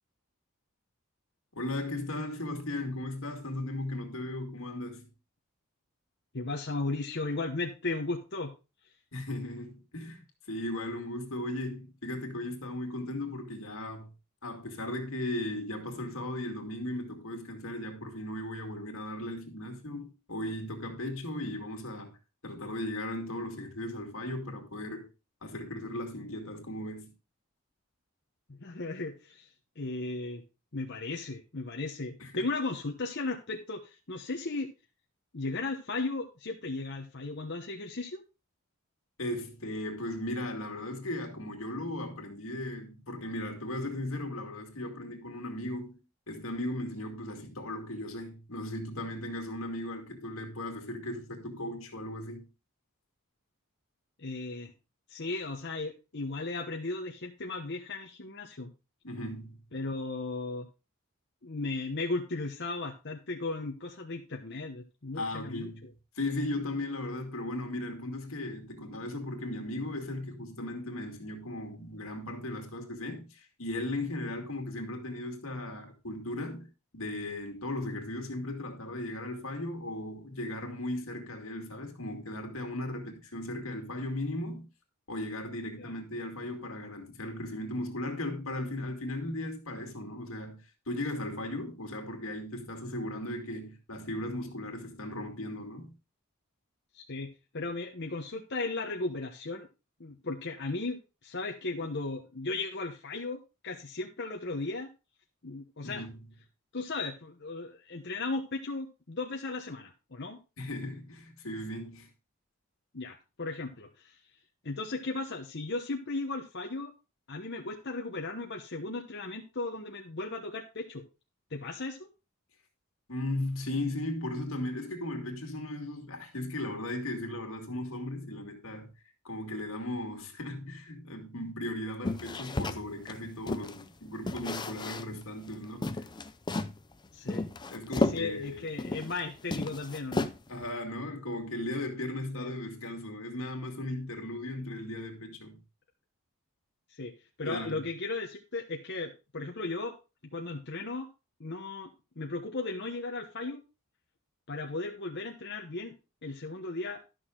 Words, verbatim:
Hola, ¿qué tal, Sebastián? ¿Cómo estás? Tanto tiempo que no te veo, ¿cómo andas? ¿Qué pasa, Mauricio? Igualmente, un gusto. Sí, igual un gusto. Oye, fíjate que hoy estaba muy contento porque ya, a pesar de que ya pasó el sábado y el domingo y me tocó descansar, ya por fin hoy voy a volver a darle al gimnasio. Hoy toca pecho y vamos a tratar de llegar en todos los ejercicios al fallo para poder hacer crecer las inquietas, ¿cómo ves? Eh, me parece, me parece. Tengo una consulta así al respecto. No sé si llegar al fallo, siempre llega al fallo cuando hace ejercicio. Este, pues mira, la verdad es que a como yo lo aprendí de, porque mira, te voy a ser sincero, la verdad es que yo aprendí con un amigo. Este amigo me enseñó pues así todo lo que yo sé. No sé si tú también tengas un amigo al que tú le puedas decir que fue tu coach o algo así. Eh, sí, o sea, i- igual he aprendido de gente más vieja en el gimnasio, Ujú. pero me, me he culturizado bastante con cosas de internet, Ah, ok. muchas, mucho. Sí, sí, yo también, la verdad, pero bueno, mira, el punto es que te contaba eso porque mi amigo es el que justamente me enseñó como gran parte de las cosas que sé, y él en general como que siempre ha tenido esta cultura de en todos los ejercicios siempre tratar de llegar al fallo o llegar muy cerca de él, ¿sabes? Como quedarte a una repetición cerca del fallo mínimo o llegar Ya. directamente ya al fallo para garantizar el crecimiento muscular, que al- para el, fin- al final del día es para eso, ¿no? O sea, tú llegas al fallo, o sea, porque ahí te estás asegurando de que las fibras musculares se están rompiendo, ¿no? Sí, pero mi, mi consulta es la recuperación, porque a mí, sabes que cuando yo llego al fallo, casi siempre al otro día, o Ujú. sea, tú sabes, entrenamos pecho dos veces a la semana, ¿o no? Sí, sí, sí. Ya, por ejemplo. Entonces, ¿qué pasa? Si yo siempre llego al fallo, a mí me cuesta recuperarme para el segundo entrenamiento donde me vuelva a tocar pecho. ¿Te pasa eso? Mm, sí, sí, por eso también, es que como el pecho es uno de esos, ay, es que la verdad hay que decir la verdad, somos hombres y la neta, como que le damos prioridad al pecho por sobre casi todos los grupos musculares restantes, ¿no? Sí. Es Sí, como sí, es que que es más estético también, ¿o no? ajá, ¿no? Como que el día de pierna está de Sí. descanso, es nada más un interludio entre el día de pecho. Sí, pero lo Claro. que quiero decirte es que, por ejemplo, yo cuando entreno no me preocupo de no llegar al fallo para poder volver a entrenar bien el segundo día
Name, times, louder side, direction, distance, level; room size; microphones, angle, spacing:
voice 1, 1.6-5.1 9.1-10.2 10.5-14.1 14.4-22.1 22.4-25.1 25.4-27.1 32.2-32.5 39.2-52.5 59.0-59.6 65.1-76.7 76.9-84.7 85.1-95.9 105.8-106.2 110.6-112.1 123.1-128.9 129.2-136.0 137.7-138.7 140.5-145.6 147.4-147.8, left 1 dB, 70° left, 2.3 m, -37 dB
voice 2, 6.3-8.5 28.6-29.5 29.8-30.4 30.7-34.7 35.3-38.2 54.2-54.7 55.1-58.7 59.7-60.7 61.4-65.7 85.8-85.9 96.9-97.3 97.5-99.7 100.0-104.9 105.4-106.0 106.7-110.4 112.9-114.1 114.6-116.9 117.3-121.0 121.5-122.1 137.1-137.4 138.1-140.3 142.3-142.5 147.0-147.1 147.4-149.9 150.3-151.0 151.4-151.9 152.2-153.6 154.5-155.9 156.2-157.0, left 3 dB, 55° left, 1.1 m, -36 dB
sound 1, 132.0-133.8 134.3-135.2 135.5-135.6 135.8-136.8 137.3-139.2 139.5-140.6, left 2 dB, 20° left, 0.5 m, -33 dB
12.0 x 6.4 x 3.8 m
head